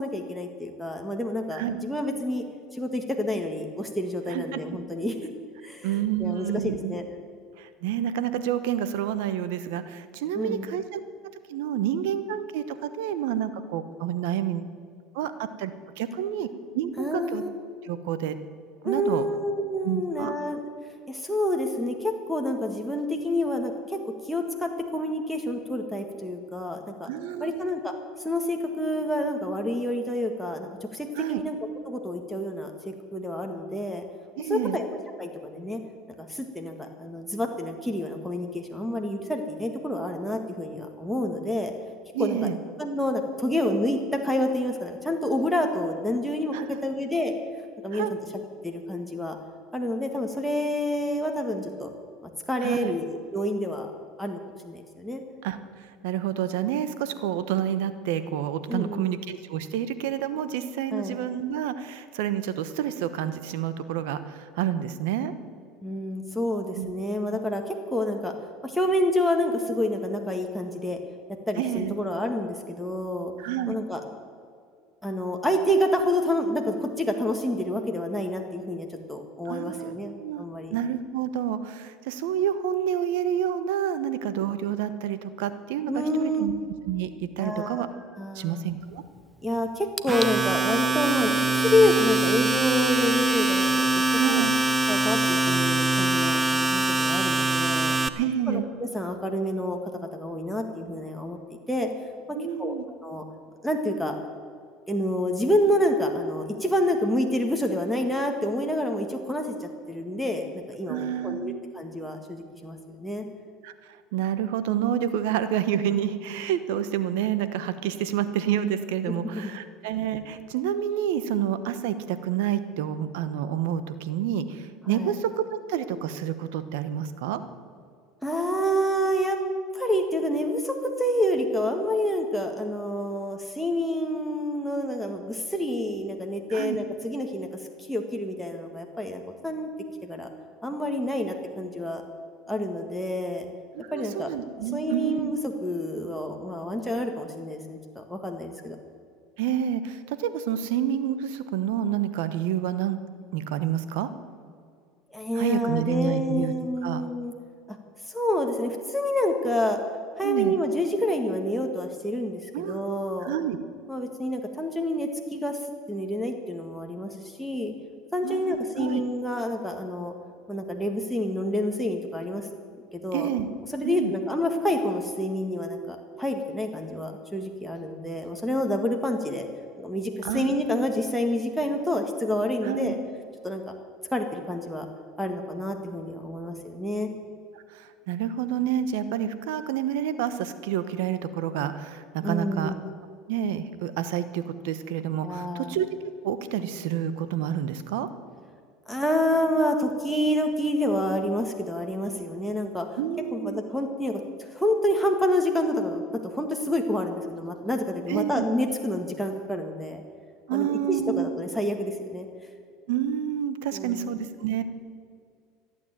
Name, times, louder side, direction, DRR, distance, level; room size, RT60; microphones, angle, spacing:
voice 1, 0.0-2.4 2.7-5.3 5.6-7.0 10.4-10.7 17.0-17.5 18.8-20.6 21.1-27.1 27.4-27.9 28.2-31.5 31.9-34.0 34.5-34.8 35.2-35.8 36.2-41.7 42.2-42.5 42.8-47.3 47.8-48.2 48.6-49.4 49.7-51.9 52.2-53.1 53.3-53.9 54.2-54.4 54.7-55.2 58.7-59.1 60.9-61.2 65.8-68.3 68.6-71.0 71.5-73.3 73.7-74.0 75.0-80.7 85.9-86.5 87.4-87.8 88.2-88.6 89.4-93.6 94.3-94.4 94.9-98.0 98.5-99.8 100.1-101.4 101.7-101.9 102.3-102.7 103.0-103.2 103.6-104.1 104.9-113.2 119.3-119.5 124.9-125.1 128.2-129.4 129.7-137.5 137.9-139.7 140.0-140.3 140.6-142.0 142.5-143.5 143.9-144.3 144.7-148.8 155.1-157.3 157.7-157.8 158.1-159.8 160.2-163.3 163.9-165.6 165.9-167.7 168.1-170.1 170.5-172.5 173.0-173.3 173.7-179.5 179.8-183.0 183.4-183.7 184.1-184.9 185.2-187.1 192.2-192.8 195.2-195.7 198.9-203.0 203.3-204.2 204.5-210.0 210.5-212.3 213.7-214.1, left 1 dB, ahead, 2 dB, 1.8 m, -28 dB
voice 2, 4.3-4.6 5.8-7.0 7.6-11.0 11.5-14.7 15.1-15.7 16.0-16.5 16.7-17.4 17.8-18.3 18.8-19.2 19.8-20.3 27.1-27.6 31.1-31.4 34.4-34.8 42.1-42.6 46.5-46.6 47.9-48.1 52.6-52.9 55.4-55.6 56.0-65.3 66.8-66.9 71.6-71.9 73.4-73.7 79.5-80.4 80.7-86.5 86.8-87.9 88.3-89.0 94.1-94.5 98.2-98.7 102.3-102.8 110.9-111.6 113.6-127.4 136.5-136.8 143.7-145.3 149.4-153.0 153.3-154.1 155.3-156.5 156.8-157.0 160.2-160.6 162.5-162.8 163.2-163.6 168.2-169.0 173.1-173.5 173.8-174.1 180.2-180.8 182.6-182.9 187.7-192.7 193.3-195.9 196.2-198.1 203.0-203.6 208.1-208.5 210.5-211.3 212.9-214.6, right 10 dB, 80° right, 12 dB, 1.0 m, -28 dB
Domestic sounds home sounds, 90.0-98.1, right 2 dB, 15° right, 0.9 m, -23 dB
14.5 x 9.1 x 9.0 m, 2.2 s
supercardioid pair, 95°, 0 cm